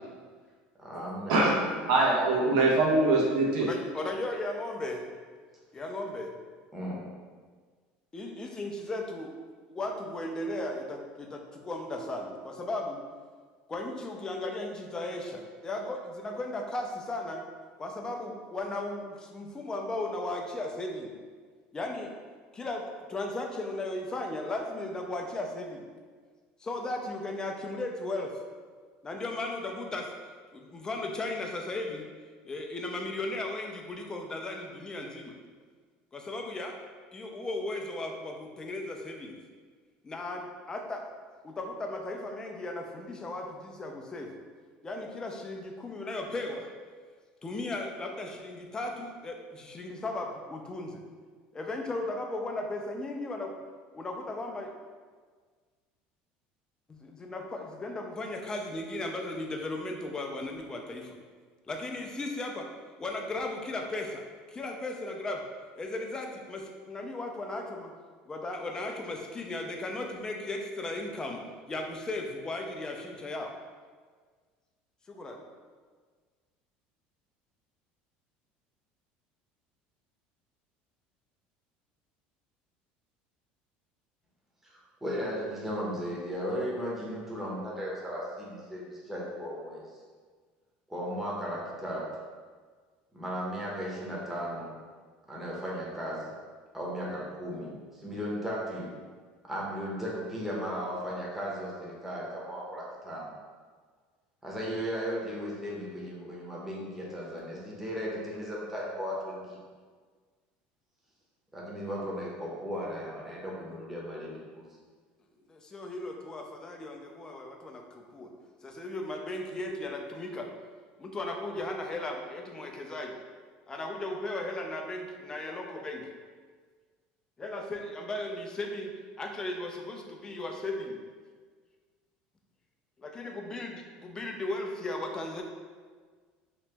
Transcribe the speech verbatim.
Amen. Haya, unaifahamu hiyo presentation? Unajua ya ng'ombe, ya ng'ombe. Mm. Hizi nchi zetu watu kuendelea itachukua muda sana, kwa sababu kwa nchi ukiangalia nchi za Asia yako zinakwenda kasi sana, kwa sababu wana mfumo ambao unawaachia saving. Yaani kila transaction unayoifanya lazima inakuachia saving, so that you can accumulate wealth. Na ndio maana utakuta mfano China sasa hivi e, ina mamilionea wengi kuliko nadhani dunia nzima, kwa sababu ya hiyo huo uwezo wa, wa kutengeneza savings. Na hata utakuta mataifa mengi yanafundisha watu jinsi ya kusave. Yaani kila shilingi kumi unayopewa tumia labda shilingi tatu, shilingi saba utunze. Eventually utakapokuwa na pesa nyingi unakuta kwamba zinaenda kufanya kazi nyingine ambazo ni development kwa wanani kwa taifa. Lakini sisi hapa wana grab kila pesa, kila pesa na grab. As a result, nani watu wanaacha wanaacha maskini, they cannot make extra income ya kusave kwa ajili ya future yao. Shukrani. Wewe anajinyama mzee, ya wewe imagine mtu unamkata elfu thelathini service charge kwa mwezi, kwa mwaka laki tatu, mara miaka ishirini na tano anayofanya kazi, au miaka kumi, si milioni tatu hivi. Ah, milioni tatu piga mara wafanya kazi wa serikali kama wako laki tano. Sasa hiyo hela yote iwe saved kwenye kwenye mabenki ya Tanzania, si hela itatengeneza mtaji kwa watu wengine. Lakini watu wanaikopoa na wanaenda kununulia baridi kusi. Sio hilo tu, afadhali wangekuwa watu wanakupua. Sasa hivi mabenki yetu yanatumika. Mtu anakuja hana hela, eti mwekezaji anakuja kupewa hela na benki na ya local bank. Hela ambayo ni saving, actually it was supposed to be your saving. Lakini kubuild kubuild wealth ya Watanzania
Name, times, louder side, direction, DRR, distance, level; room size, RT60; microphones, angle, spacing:
voice 1, 0.8-1.9 6.7-7.0 84.7-89.9 90.9-92.0 93.1-94.7 95.3-96.2 96.7-97.7 98.0-98.9 99.5-103.3 104.4-109.6 111.5-114.7, equal, 5° right, -5 dB, 0.8 m, -36 dB
voice 2, 1.9-3.7, right 2 dB, 85° right, -3 dB, 0.9 m, -23 dB
voice 3, 3.6-5.1 5.7-6.3 8.1-9.3 9.7-13.0 13.7-17.4 17.8-21.2 21.7-22.1 22.5-22.8 23.1-25.9 26.6-28.3 29.0-30.1 30.5-32.0 32.4-35.3 36.1-36.8 37.1-39.4 40.0-41.0 41.4-44.3 44.8-46.7 47.4-51.0 51.5-53.5 53.9-54.7 56.9-61.1 61.7-62.7 63.0-64.2 64.5-65.4 65.8-67.9 68.3-71.4 71.7-73.5 75.1-75.4 115.5-118.3 118.6-120.5 121.0-123.2 123.7-126.1 127.4-131.0 133.0-135.4, left 2 dB, 20° left, 2 dB, 0.5 m, -36 dB
3.0 x 2.9 x 3.4 m, 1.6 s
cardioid pair, 125°, 4 cm